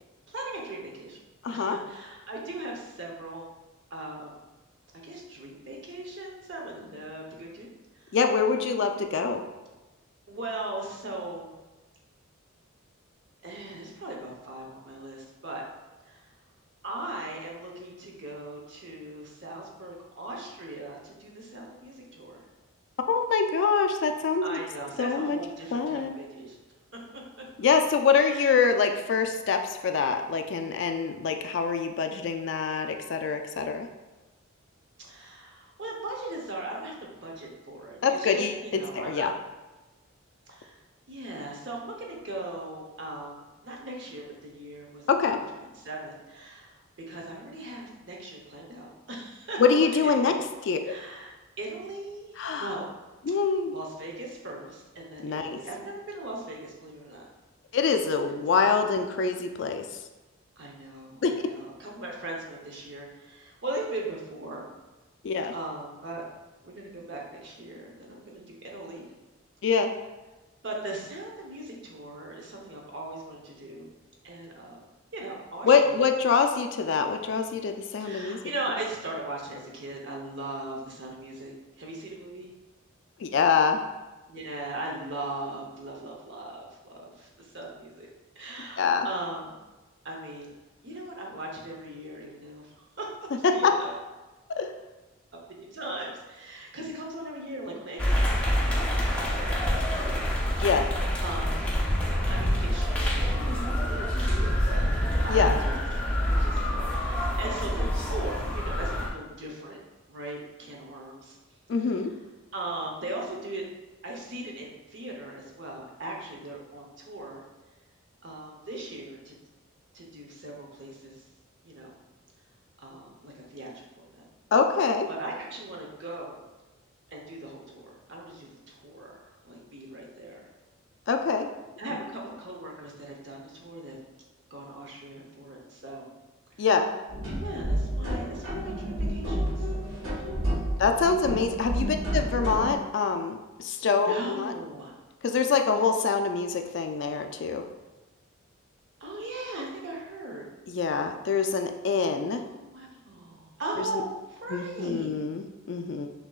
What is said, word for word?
Planning a dream vacation. Uh-huh. I do have several, um, I guess dream vacations I would love to go to. Yeah, where would you love to go? Well, so there's probably about five on my list, but I am looking to go to Salzburg, Austria to do the South Music Tour. Oh my gosh, that sounds I like know, that's so a much whole different type of fun. vacation. Yeah, so what are your like first steps for that? Like and and like how are you budgeting that, et cetera, et cetera? Well, budget is all right. I don't have to budget for it. That's It's good. just, You, you it's know, there, I got, yeah. yeah, so I'm looking to go, um, not next year, but the year was Okay. twenty twenty-seven, because I already have next year planned out. What are you doing Italy. next year? Italy? Well, Yay. Las Vegas first, and then Italy. Nice. I've never been to Las Vegas, believe it or not. It is a And wild so, and crazy place. I know, I know. A couple of my friends went this year. Well, they've been before, Yeah. um, but we're gonna go back next year, and then I'm gonna do Italy. Yeah. But the Sound of Music tour is something I've always wanted to do, and uh, you know, What Austria. what draws you to that? What draws you to the Sound of You Music know, tour? I started watching as a kid. I love the Sound of Music. Have you seen the movie? Yeah. Yeah, I love, love, love, love, love the Sound of Music. Yeah. Um, I mean, you know what? I watch it every year, you know. I've seen it like a million times because it comes on every year, like May. Yeah. Um, I forget Shakespeare's lyrics to it, but I Yeah. love it. It just and so the tour, you know, that's a whole different, right? Can of worms. Mm-hmm. Um, they also do it. I've seen it in theater as well. Actually, they're on tour um, this year to to do several places. You know, um, like a theatrical event. Okay. But I actually want to go and do the whole tour. I want to do the tour, like be right there. Okay. I have a couple of coworkers that have done the tour that have gone to Austria for it. So Yeah. yeah, that's my that's one of my dream vacations. That sounds amazing. Have you been to Vermont? Um, Stowe, Vermont? No. Because there's like a whole Sound of Music thing there too. Oh yeah, I think I heard. Yeah, there's an inn. Wow. There's an Oh, right. mm-hmm, mm-hmm.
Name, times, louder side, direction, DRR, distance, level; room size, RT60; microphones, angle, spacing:
voice 1, 0.3-1.2 1.5-3.5 3.9-4.5 5.0-7.7 8.0-8.2 10.3-11.5 13.4-15.6 16.0-16.3 16.8-22.4 24.4-26.6 26.9-27.4 28.2-28.5 35.0-39.3 40.5-40.8 41.1-50.4 50.8-52.9 53.3-53.4 53.7-57.2 58.6-58.7 60.6-64.7 65.5-66.2 66.6-69.1 70.6-73.9 74.2-74.8 75.1-76.0 78.0-82.5 84.3-88.1 88.3-89.6 90.0-90.5 90.8-94.0 95.3-98.9 99.2-100.6 101.2-101.7 102.3-104.8 105.2-105.7 106.3-109.8 110.1-111.4 111.8-111.9 112.5-113.6 114.0-117.4 118.2-119.4 119.9-121.2 121.6-121.9 122.8-124.3 125.1-126.4 127.1-130.4 131.8-134.0 134.5-136.1 136.5-136.6 137.4-139.7 140.1-140.4 141.8-142.0 144.0-144.9 149.0-150.5 152.4-155.1, right 2 dB, 55° right, -1 dB, 0.8 m, -39 dB
voice 2, 1.4-1.8 8.1-9.4 23.1-24.6 25.0-25.4 25.7-26.2 27.6-33.9 38.0-39.3 45.1-45.4 49.6-50.3 50.7-50.8 52.4-52.7 53.3-53.7 55.2-55.6 57.7-59.8 61.2-61.4 65.2-65.5 69.6-69.9 75.6-78.4 83.2-83.8 88.8-89.1 93.4-93.7 94.6-94.7 100.6-100.9 105.3-105.6 111.7-112.1 124.5-125.1 131.1-131.5 136.6-136.9 140.8-144.5 145.2-147.6 150.7-152.4 154.5-156.1, left 5 dB, 55° left, 6 dB, 0.3 m, -25 dB
sound 1, 98.0-109.1, equal, 5° left, 0.5 m, -26 dB
sound 2, 137.1-142.8, equal, 80° right, 1.5 m, -30 dB
6.2 x 2.8 x 2.3 m, 1.1 s
head